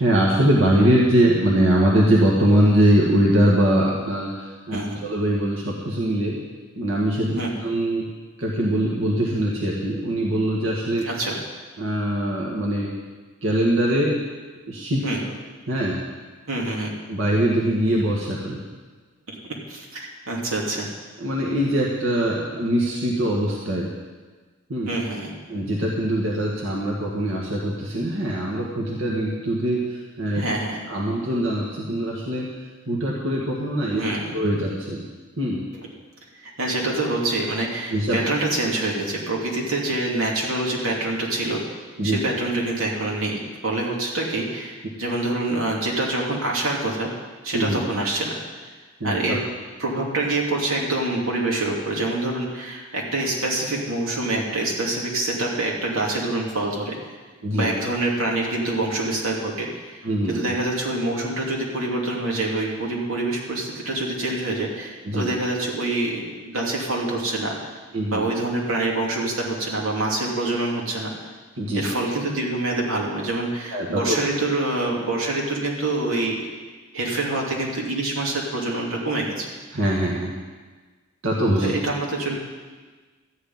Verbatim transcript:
হ্যাঁ, আসলে বাহিরের যে মানে আমাদের যে বর্তমান যে ওয়েদার বা আপনার আ জলবায়ু বলেন সবকিছু মিলে মানে আমি সেদিন হুম, একজন কাকে বল বলতে শুনেছি আরকি। উনি বলল যে আসলে আচ্ছা। আ মানে ক্যালেন্ডারে হুম, শীতকাল, হ্যাঁ? হুম, হুম, হুম। বাইরে দেখে গিয়ে বর্ষাকাল। আচ্ছা, আচ্ছা। মানে এই যে একটা মিশ্রিত অবস্থায়, হুম? হুম, হুম, হুম। যেটা কিন্তু দেখা যাচ্ছে আমরা কখনোই আশা করতেছি না। হ্যাঁ, আমরা প্রতিটা ঋতুকে অ্যা হ্যাঁ, হ্যাঁ। আমন্ত্রণ জানাচ্ছি কিন্তু আসলে হুটহাট করে কখনো না হুম, এলোমেলো হয়ে যাচ্ছে। হুম? হ্যাঁ, সেটা তো হচ্ছেই। মানে হিসাব প্যাটার্নটা চেঞ্জ হয়ে গেছে। প্রকৃতিতে যে ন্যাচারাল যে প্যাটার্নটা ছিল, জি, সেই প্যাটার্নটা কিন্তু এখন আর নেই। ফলে হচ্ছেটা কি? যেমন ধরুন আ যেটা যখন আসার কথা, সেটা হুম, তখন আসছে না। আর হ্যাঁ, তা এর প্রভাবটা গিয়ে পড়ছে একদম পরিবেশের উপরে। যেমন ধরুন একটা স্পেসিফিক মৌসুমে, একটা স্পেসিফিক সেটআপে একটা গাছে ধরুন ফল ধরে জি, বা এক ধরনের প্রাণীর কিন্তু বংশবিস্তার ঘটে। হুম, হুম, কিন্তু দেখা যাচ্ছে ওই মৌসুমটা যদি পরিবর্তন হয়ে যায়, ওই পরি পরিবেশ পরিস্থিতিটা যদি চেঞ্জ হয়ে যায়, জি, তাহলে দেখা যাচ্ছে ওই গাছে ফল ধরছে না হুম, বা হুম, ওই ধরনের প্রাণীর বংশবিস্তার হচ্ছে না বা মাছের প্রজনন হচ্ছে না। জি, এর ফল কিন্তু দীর্ঘমেয়াদে ভালো নয়। যেমন হ্যাঁ, তা তো বর্ষা ঋতুর আ বর্ষা ঋতুর কিন্তু ওই হেরফের হওয়াতে কিন্তু ইলিশ মাছের প্রজননটা কমে গেছে। হ্যাঁ, হ্যাঁ, হ্যাঁ, তা তো তো এটা অবশ্যই। আমাদের জন্য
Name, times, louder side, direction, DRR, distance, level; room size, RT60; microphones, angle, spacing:
voice 1, 0.0-6.4 6.8-8.1 8.4-11.1 11.8-12.9 13.4-14.1 14.7-15.0 15.7-16.0 17.1-18.6 21.2-23.9 24.7-24.9 25.5-30.4 30.9-32.5 32.9-34.0 34.3-35.0 35.4-35.6 37.9-38.2 42.0-42.2 47.5-47.8 49.0-49.4 57.4-57.7 60.0-60.5 65.1-65.3 67.9-68.2 71.6-71.9 73.7-74.2 79.7-80.3 81.2-81.7, right 1 dB, 65° right, -4 dB, 1.8 m, -22 dB
voice 2, 4.7-5.0 7.3-7.6 11.0-11.4 15.0-15.3 16.5-16.9 19.3-19.4 19.7-20.9 24.8-25.4 30.3-30.9 33.9-34.4 35.7-35.9 36.4-41.6 42.0-47.1 47.4-48.4 49.0-49.4 49.8-57.0 57.5-60.0 60.3-67.7 68.1-71.1 71.7-76.4 76.9-79.5 81.6-82.4, right 2 dB, 90° right, -2 dB, 3.0 m, -26 dB
13.5 x 6.6 x 9.4 m, 1.4 s
head